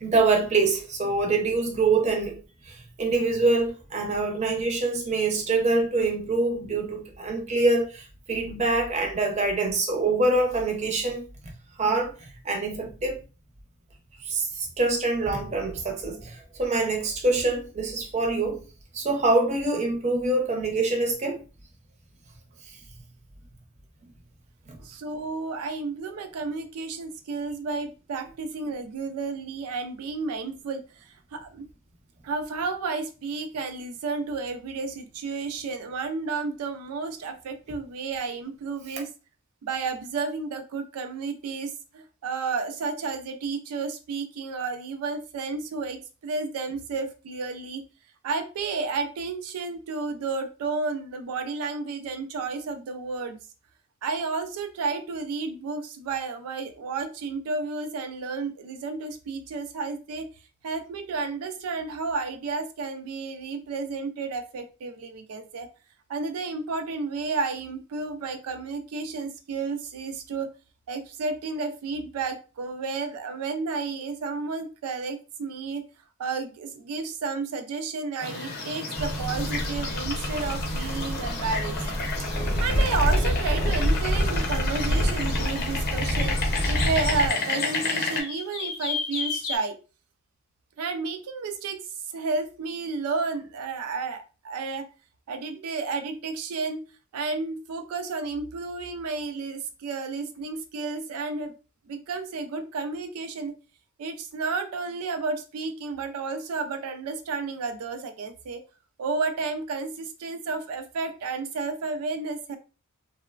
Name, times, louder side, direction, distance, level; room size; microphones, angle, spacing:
voice 1, 0.0-2.4 2.7-11.2 11.8-12.1 12.4-13.2 14.3-18.6 18.9-21.4 24.7-24.8, right 3 dB, 30° right, 0.5 m, -25 dB
voice 2, 24.8-31.7 32.2-39.1 39.6-47.8 48.2-53.4 54.0-60.3 60.6-65.7 66.1-70.5 70.9-75.8 76.2-81.9 82.4-86.4 86.7-89.8 90.8-91.8 92.1-94.9 95.3-96.8 97.1-101.6 101.9-103.5 104.0-108.6 109.0-112.6, right 4 dB, 85° right, 0.4 m, -32 dB
sound 1, 78.2-88.2, left 3 dB, 45° left, 0.6 m, -32 dB
sound 2, 79.0-87.3, equal, 10° left, 0.7 m, -27 dB
sound 3, 82.1-89.6, left 5 dB, 90° left, 0.7 m, -37 dB
3.0 x 2.0 x 2.3 m
head